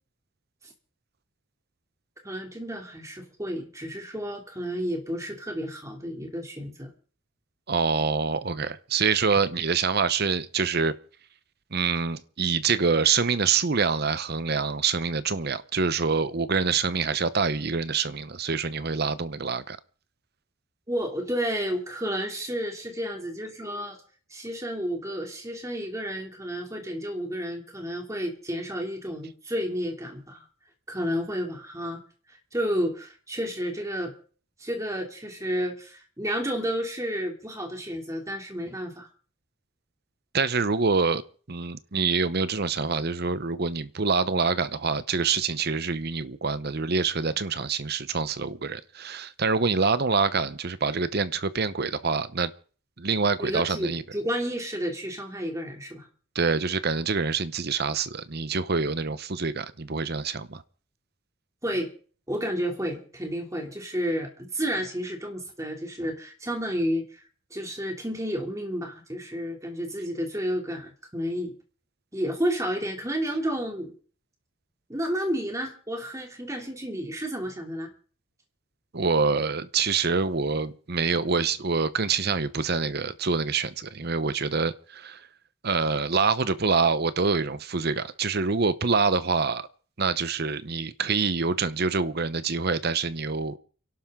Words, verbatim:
可能真的还是会，只是说可能也不是特别好的一个选择。哦，OK，所以说你的想法是就是，嗯，以这个生命的数量来衡量生命的重量，就是说五个人的生命还是要大于一个人的生命的，所以说你会拉动那个拉杆。我对，可能是是这样子，就是说牺牲五个，牺牲一个人可能会拯救五个人，可能会减少一种罪孽感吧，可能会吧，哈，就确实这个这个确实两种都是不好的选择，但是没办法。但是如果，嗯，你有没有这种想法，就是说，如果你不拉动拉杆的话，这个事情其实是与你无关的，就是列车在正常行驶撞死了五个人。但如果你拉动拉杆，就是把这个电车变轨的话，那另外轨道有一个上的一个，主主观意识的去伤害一个人是吧？对，就是感觉这个人是你自己杀死的，你就会有那种负罪感，你不会这样想吗？会，我感觉会，肯定会，就是自然形式重死的，就是相当于就是听天由命吧，就是感觉自己的罪恶感可能也会少一点，可能两种。那那你呢？我很很感兴趣，你是怎么想的呢？我其实我没有，我我更倾向于不在那个做那个选择，因为我觉得，呃，拉或者不拉，我都有一种负罪感。就是如果不拉的话，那就是你可以有拯救这五个人的机会，但是你又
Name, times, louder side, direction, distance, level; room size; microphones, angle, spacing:
voice 1, 2.2-6.9 20.9-24.0 24.3-30.4 30.9-32.0 32.5-34.1 34.6-39.1 53.4-56.1 61.6-61.9 62.3-67.2 67.5-71.6 72.1-73.9 74.9-77.9, equal, 15° right, 2.8 m, -31 dB
voice 2, 7.7-10.9 11.7-19.8 40.3-41.2 41.5-52.5 53.0-54.0 56.3-60.6 78.9-85.2 85.6-89.7 90.0-93.6, right 4 dB, 50° right, 0.8 m, -26 dB
29.5 x 11.5 x 3.7 m
head